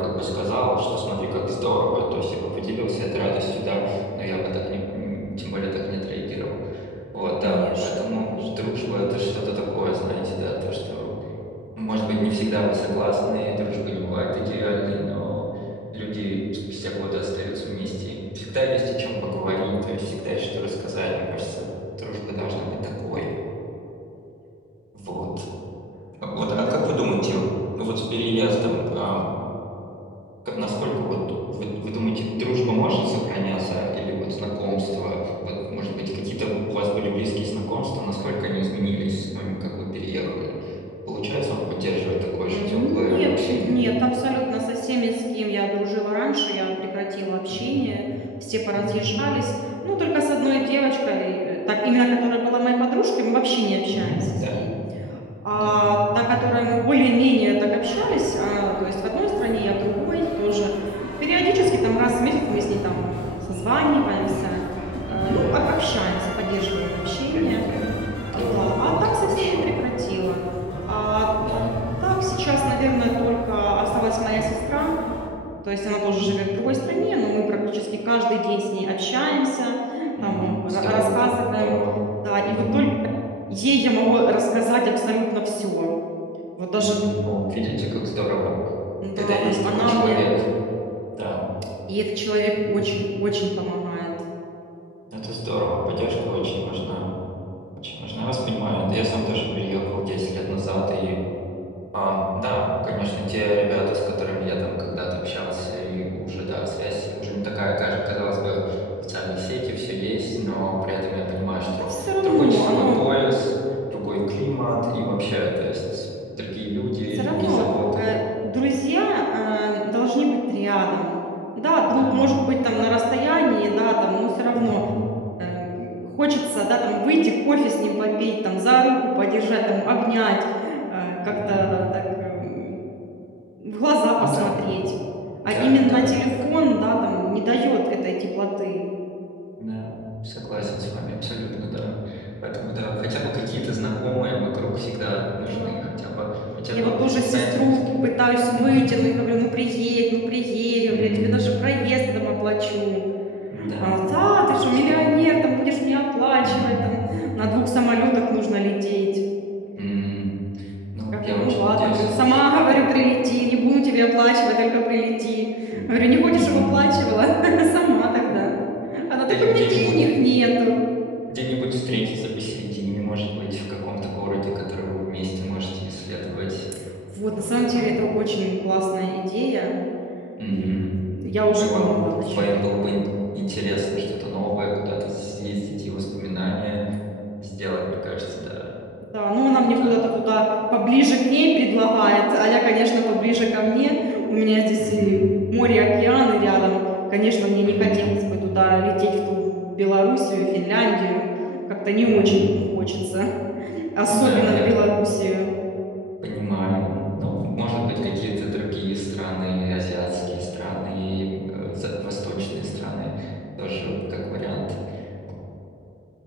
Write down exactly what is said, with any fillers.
как бы сказал, что смотри, как здорово, то есть я бы поделился этой радостью, да, но я бы так не, м, тем более так не отреагировал. Вот, да, Конечно, поэтому конечно. дружба это что-то такое, знаете, да, то, что, может быть, не всегда вы согласны, дружба не бывает идеальной, но люди спустя годы остаются вместе. Всегда есть о чем поговорить, то есть всегда есть что рассказать. Мне кажется, дружба должна быть такой. Вот. Вот, а как вы думаете, ну вот с переездом, а, как насколько вот вы, вы думаете, дружба может сохраняться или вот знакомства, вот, может быть, какие-то у вас были близкие знакомства, насколько они изменились с вами, как вы переехали? Получается вам поддерживать такое же М, теплое Нет, общение? нет, абсолютно со всеми, с кем я дружила раньше, я прекратила общение, все поразъезжались. Ну, только с одной девочкой, э, так именно которая была моей подружкой, мы вообще не общаемся Мгм. с Да, ней. А та, которой мы более-менее так общались, а, то есть в одной стране, я в другой тоже. Периодически там раз в месяц мы с ней там созваниваемся, э, ну, об- общаемся, поддерживаем общение. Вот. А так со всеми прекратила. А так сейчас, наверное, только осталась моя сестра. То есть она тоже живет в другой стране, но мы практически каждый день с ней общаемся, там, Мгм. ра- Здорово, здорово. рассказываем. Да, и вот только ей я могу рассказать абсолютно все. Вот даже, Вот, видите, как здорово, да, когда то есть есть такой она мне, человек. Да, и этот человек очень-очень помогает. это здорово, поддержка очень важна. Очень важна, я вас понимаю. Да, я сам тоже переехал десять лет назад, и а, да, конечно, те ребята, с которыми я там когда-то общался, и уже, да, связь уже не такая, каж- казалось бы, социальные сети, все есть, но при этом я понимаю, Но что все другой равно часовой оно, пояс, другой климат, и вообще, то есть другие люди все и равно заботы. э, друзья э, должны быть рядом. Да, друг Да, может быть там на расстоянии, да, там, но все равно э, хочется, да, там выйти кофе с ним попить, там за руку подержать, там обнять, э, как-то так э, в глаза ну да, посмотреть. А да, именно да, телефон, да, там не дает этой теплоты. да, согласен с вами абсолютно, да. Поэтому, да, хотя бы какие-то знакомые вокруг всегда нужны, Да. хотя бы, хотя Я вот бы, тоже знаете, сестру пытаюсь вытянуть, говорю, ну приедь, ну приедь, говорю, я тебе даже проезд там оплачу. да, А, да, ты что, миллионер, там будешь мне оплачивать, там на двух самолетах нужно лететь. м, ну, Я я говорю, ну очень ладно, говорю, надеюсь, сама, говорю, прилети, не буду тебе оплачивать, только прилети. Говорю, не хочешь, чтобы оплачивала? Сама тогда. Она так, у или меня денег где-нибудь нету. Где-нибудь встретиться посередине, может быть, в каком-то городе, который вы вместе можете исследовать. Вот, на самом деле, это очень классная идея. М, Я уже Как думала вам насчет вдвоем было бы этого. ин- интересно что-то новое, куда-то съездить и воспоминания сделать, мне кажется, да. Да, ну она мне куда-то Да. туда поближе к ней предлагает, а я, конечно, поближе ко мне. У меня здесь и море, океаны рядом. Конечно, мне не Мгм. хотелось бы туда лететь в ту Белоруссию, Финляндию. Как-то не очень хочется. Да, Особенно в я Белоруссию. понимаю. Ну, может быть, какие-то другие страны, азиатские страны, э, за- восточные страны, тоже как вариант.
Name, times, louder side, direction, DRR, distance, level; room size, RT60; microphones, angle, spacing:
voice 1, 0.0-11.1 11.8-15.6 15.9-21.7 22.0-23.3 24.9-25.5 26.2-27.5 27.8-29.3 30.4-31.2 31.5-40.8 41.1-43.8 47.5-47.8 48.7-49.3 53.9-54.6 55.5-56.4 65.1-65.4 67.3-67.9 68.3-68.8 69.2-69.7 71.4-72.4 72.7-72.8 76.1-76.4 80.2-81.1 81.6-81.9 82.4-82.9 86.8-88.6 89.2-90.4 91.1-91.5 92.5-92.8 95.1-97.1 97.8-101.2 101.9-108.8 109.1-113.6 113.9-116.1 116.3-118.0 121.9-122.3 124.5-125.0 131.3-131.7 134.2-134.5 135.4-136.1 139.6-140.0 140.2-148.0 148.5-148.8 150.9-151.6 153.5-154.2 154.4-154.6 154.9-155.0 156.4-156.9 159.8-162.4 165.7-165.8 166.3-166.7 169.3-170.1 171.3-176.7 177.3-177.9 180.4-181.0 181.6-181.9 182.2-183.0 183.3-186.9 187.4-188.7 189.8-189.9 194.8-195.2 197.6-198.1 202.0-202.5 204.1-204.7 206.2-215.3, right 1 dB, 45° right, -3 dB, 1.5 m, -26 dB
voice 2, 7.4-7.9 8.2-8.5 26.5-27.0 42.5-48.0 48.4-49.5 49.8-54.2 54.5-54.7 55.0-64.6 64.9-67.6 68.3-70.4 70.9-71.3 72.0-74.9 75.6-81.8 82.2-82.9 83.5-85.9 86.6-87.0 89.0-90.2 91.9-94.1 112.1-113.0 117.2-117.6 117.9-118.2 118.4-121.2 121.6-124.8 125.4-132.8 133.6-134.8 135.4-138.9 145.5-145.8 146.7-153.0 153.4-159.1 161.1-168.5 168.9-170.8 177.1-179.8 180.1-180.8 181.2-182.4 189.1-195.2 195.5-196.8 197.1-198.1 198.4-202.4 202.7-203.3 203.6-205.5 212.6-212.8, right 1 dB, 90° right, 0 dB, 0.5 m, -21 dB
sound 1, 57.8-75.3, equal, 30° left, 1.5 m, -33 dB
6.2 x 5.8 x 3.8 m, 3.0 s
head